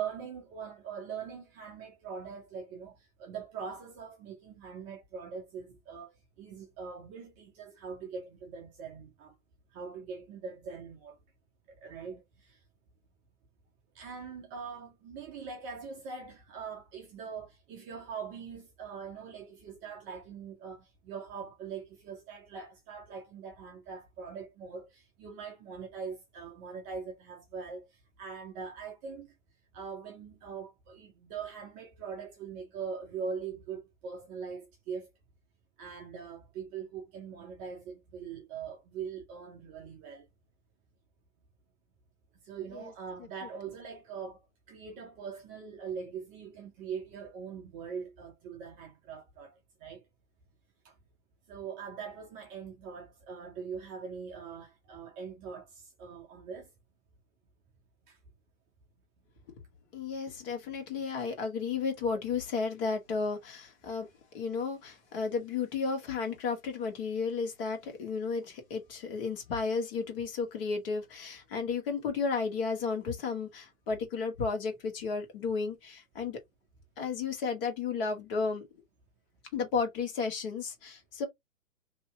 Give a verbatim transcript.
learning on uh, learning handmade products, like you know the process of making handmade products is uh, is uh, will teach us how to get into that zen um, how to get into that zen mode, right? And uh, maybe like as you said, uh, if the if your hobbies, uh, you know like if you start liking uh, your hob like if you start li- start liking that handcraft product more, you might monetize uh, monetize it as well. And uh, I think uh, when uh, the handmade products will make a really good personalized gift, and uh, people who can monetize it will uh, will earn really well. So you know Yes, um, that also definitely. like uh, create a personal uh, legacy. You can create your own world uh, through the handcraft products, right? So uh, that was my end thoughts. Uh, do you have any uh, uh, end thoughts uh, on this? Yes, definitely. I agree with what you said that, uh, uh, you know, uh, the beauty of handcrafted material is that, you know, it it inspires you to be so creative, and you can put your ideas onto some particular project which you are doing. And as you said that you loved um, the pottery sessions, so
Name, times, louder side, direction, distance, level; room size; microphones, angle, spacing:
voice 1, 0.0-9.4 9.7-11.2 11.7-12.6 13.9-29.4 29.7-35.1 35.8-40.3 42.3-50.1 50.8-51.0 51.5-56.7 58.0-58.2 61.0-61.1, right 6 dB, 20° right, 0.5 m, -42 dB
voice 2, 59.9-64.1 64.3-76.4 77.0-78.6 79.5-81.2, left 5 dB, 45° left, 1.3 m, -33 dB
2.8 x 2.7 x 2.9 m
hypercardioid pair, 130°, 40 cm